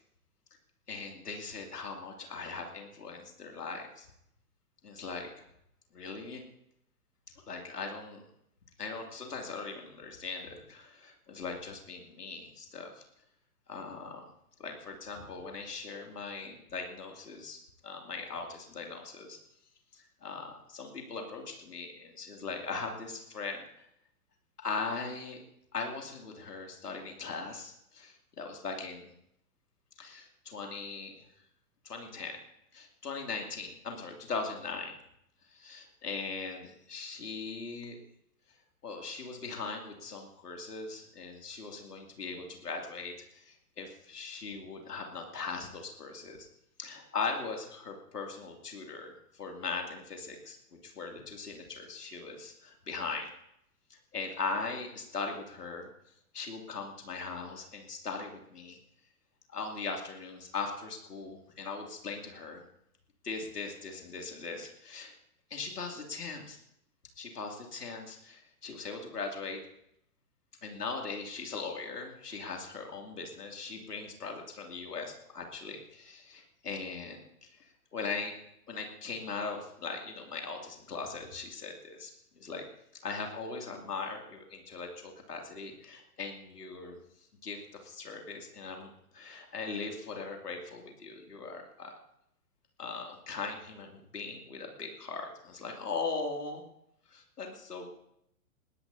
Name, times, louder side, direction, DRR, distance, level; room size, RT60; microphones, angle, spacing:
voice 1, 0.9-4.1 4.8-5.4 5.9-6.4 7.5-8.2 8.8-13.0 13.7-14.2 14.6-19.4 19.9-23.8 24.6-25.4 25.7-29.1 30.0-31.2 31.8-32.4 32.7-35.0 35.5-38.0 38.8-46.5 46.8-50.6 50.8-53.3 53.9-55.9 56.3-58.8 59.5-62.6 63.2-65.1 65.5-66.6 67.2-69.6 70.6-77.5 77.9-78.4 78.7-82.7 83.0-87.0 87.4-91.9 92.8-96.6 97.1-97.9, left 4 dB, 85° left, 2 dB, 2.7 m, -40 dB
20.0 x 17.5 x 2.7 m, 0.77 s
hypercardioid pair, 120°, 45 cm